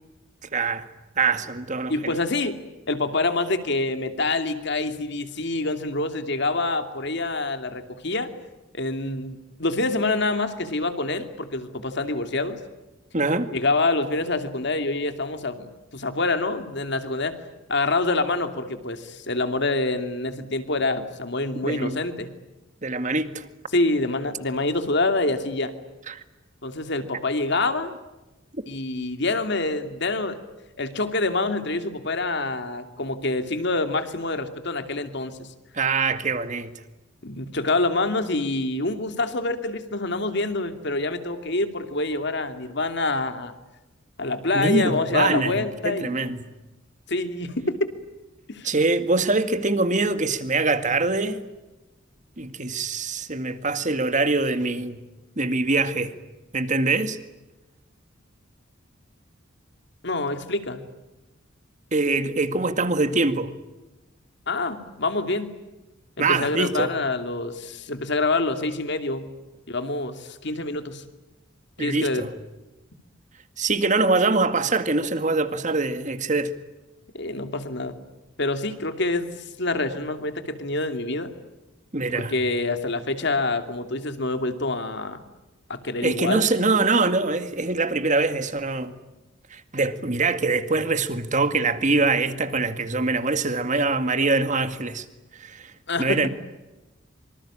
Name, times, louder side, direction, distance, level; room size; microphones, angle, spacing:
voice 1, 0.5-0.9 1.2-2.1 13.1-13.5 21.6-22.0 22.8-23.4 26.1-26.2 35.7-36.7 44.5-46.4 48.6-51.4 52.4-55.0 55.4-56.1 56.5-57.2 61.9-63.5 66.2-66.9 71.8-72.3 73.6-76.5 81.9-82.3 86.0-88.9 89.5-95.1 95.4-95.7 96.0-96.3, right 3 dB, 40° right, 2.0 m, -23 dB
voice 2, 1.9-2.6 2.9-8.3 8.7-12.6 13.5-17.4 17.7-22.3 23.7-25.7 26.6-27.9 28.7-30.4 30.8-35.5 37.2-43.5 44.2-46.3 47.1-47.9 48.5-48.7 60.0-60.8 64.5-65.5 66.2-69.3 69.7-71.0 71.8-72.2 77.1-78.0 78.4-81.3 82.1-85.2 85.7-86.4 95.9-96.2, left 2 dB, 60° left, 2.7 m, -26 dB
26.0 x 25.5 x 8.8 m
head